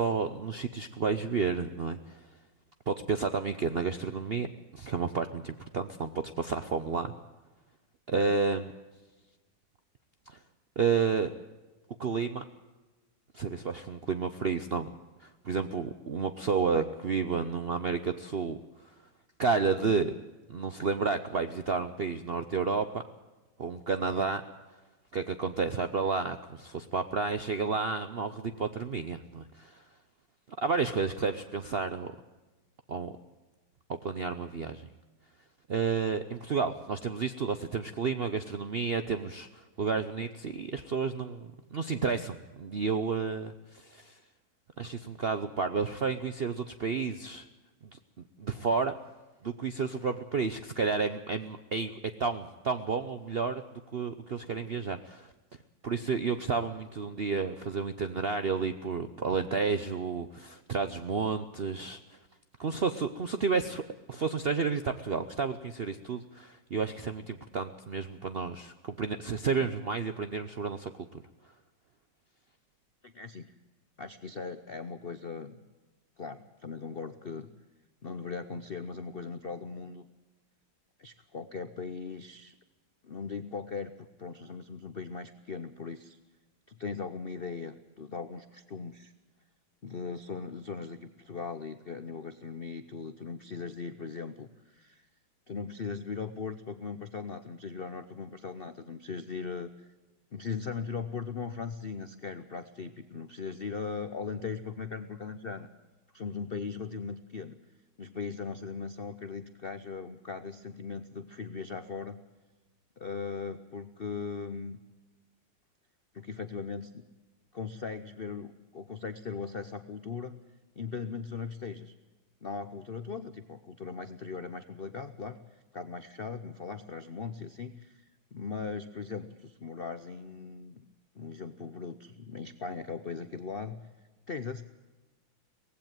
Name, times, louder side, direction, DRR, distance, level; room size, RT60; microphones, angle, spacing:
voice 1, 0.0-2.2 2.9-4.5 4.7-7.1 8.1-8.7 10.3-10.4 10.8-11.3 12.0-12.4 13.3-14.9 15.2-18.6 19.4-20.1 20.5-23.0 23.6-24.4 25.1-29.8 30.6-32.1 32.9-33.1 33.9-34.9 35.7-44.1 44.8-47.5 47.9-48.0 48.4-48.9 49.4-51.9 52.2-53.6 53.9-55.3 55.8-62.0 62.6-63.8 64.1-70.9, right 5 dB, 85° right, 9 dB, 0.5 m, -31 dB
voice 2, 73.0-73.5 74.0-75.6 76.2-77.5 78.0-80.1 81.0-82.5 83.0-86.2 86.7-89.1 89.8-95.1 95.5-99.9 100.3-105.7 106.1-107.6 108.0-112.2 113.0-114.8 116.1-117.0 117.5-120.3 120.8-121.9 122.4-130.8 131.1-133.8 134.3-134.6, left 5 dB, 60° left, 11 dB, 0.5 m, -39 dB
18.0 x 16.0 x 9.1 m, 1.2 s
omnidirectional pair, 2.2 m